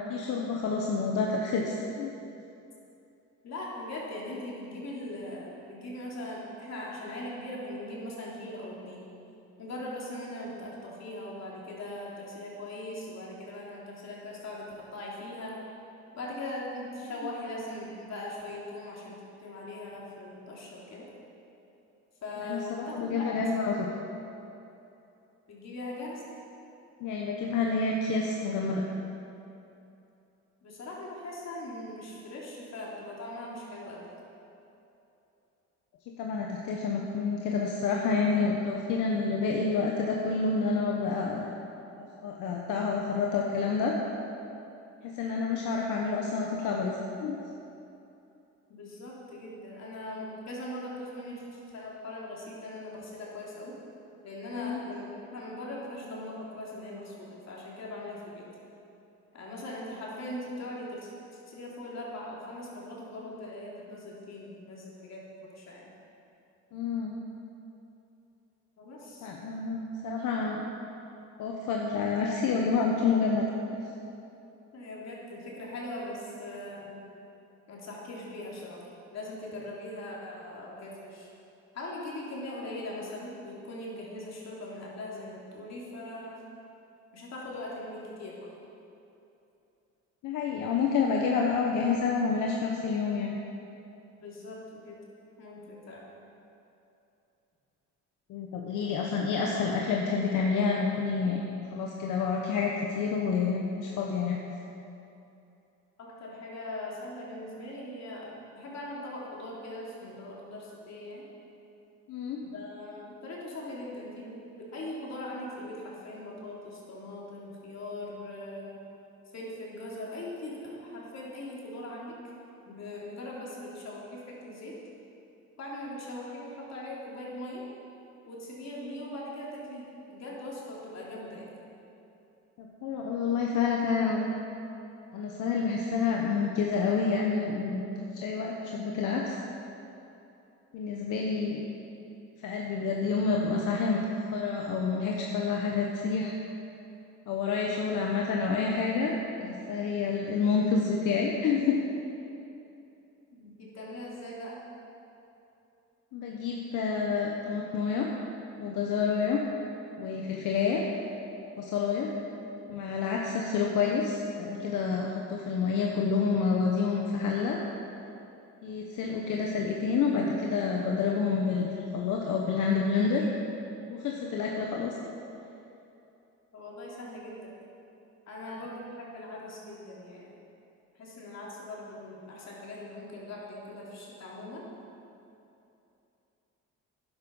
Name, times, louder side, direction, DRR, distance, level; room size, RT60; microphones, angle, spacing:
voice 1, 0.1-2.1 22.4-23.9 27.0-28.9 36.2-41.5 42.0-44.0 45.0-47.4 54.5-54.8 66.7-67.1 69.2-70.6 71.4-73.9 90.2-93.4 98.3-101.4 101.7-104.4 112.1-112.4 132.6-134.2 135.1-137.8 138.1-139.4 140.7-141.6 142.4-144.0 144.3-146.3 147.3-149.1 149.4-151.8 156.1-158.1 158.6-159.4 160.0-160.8 161.6-162.1 162.7-167.6 168.6-173.3 173.9-174.9 178.4-178.5, left 5 dB, 90° left, -1 dB, 1.1 m, -28 dB
voice 2, 3.4-9.1 9.6-15.6 16.1-21.1 22.2-23.3 25.5-26.2 30.6-34.1 45.5-45.6 48.7-53.7 54.2-58.5 59.3-65.9 68.8-69.3 74.7-77.0 77.7-81.3 81.7-86.4 87.1-88.5 94.2-95.0 95.4-96.0 106.0-111.2 112.4-118.8 119.3-122.3 122.7-124.8 125.6-127.6 128.3-131.5 153.4-154.6 176.5-177.5 178.3-180.4 181.0-184.6, left 1 dB, 60° left, -4 dB, 3.5 m, -40 dB
12.5 x 10.5 x 5.5 m, 2.8 s
cardioid pair, 90°, 30 cm